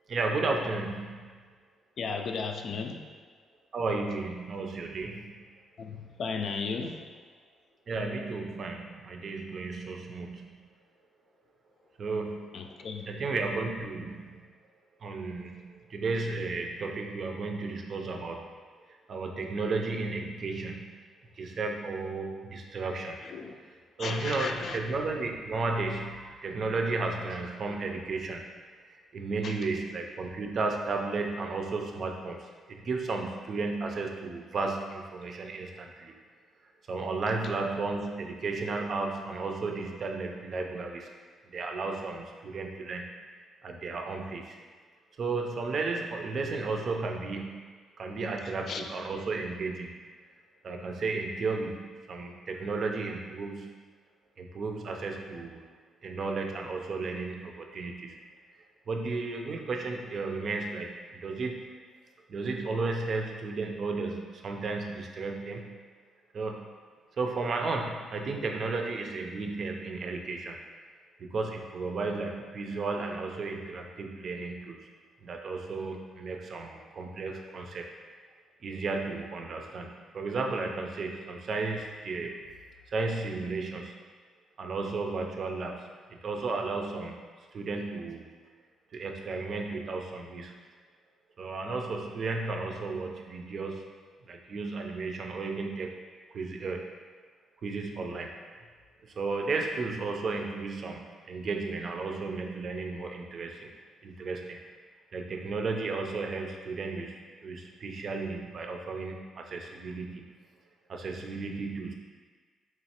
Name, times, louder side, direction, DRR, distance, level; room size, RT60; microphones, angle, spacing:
voice 1, 0.1-1.3 3.7-5.4 7.9-10.7 12.0-12.6 13.1-14.4 15.0-18.5 18.9-20.9 21.3-23.2 24.0-28.5 28.9-36.1 36.9-41.1 41.5-43.1 43.6-44.6 45.2-47.7 48.0-49.9 50.6-53.7 54.4-55.6 56.0-58.2 58.9-61.7 62.3-65.8 66.3-66.7 67.2-70.6 71.2-74.9 75.2-77.8 78.6-82.4 82.9-83.9 84.6-85.9 86.2-87.2 87.5-88.3 88.9-90.5 91.4-93.8 94.3-95.9 96.3-96.9 97.6-98.3 99.0-103.7 104.0-104.6 105.1-110.3 110.9-111.9, right 3 dB, 50° right, 2 dB, 0.4 m, -34 dB
voice 2, 2.0-3.1 5.8-7.1 12.5-13.1 23.2-23.6 24.0-24.8 29.4-29.6 48.7-48.9, left 5 dB, 60° left, 5 dB, 0.3 m, -35 dB
3.9 x 3.0 x 2.9 m, 1.5 s
cardioid pair, 90°, 0 cm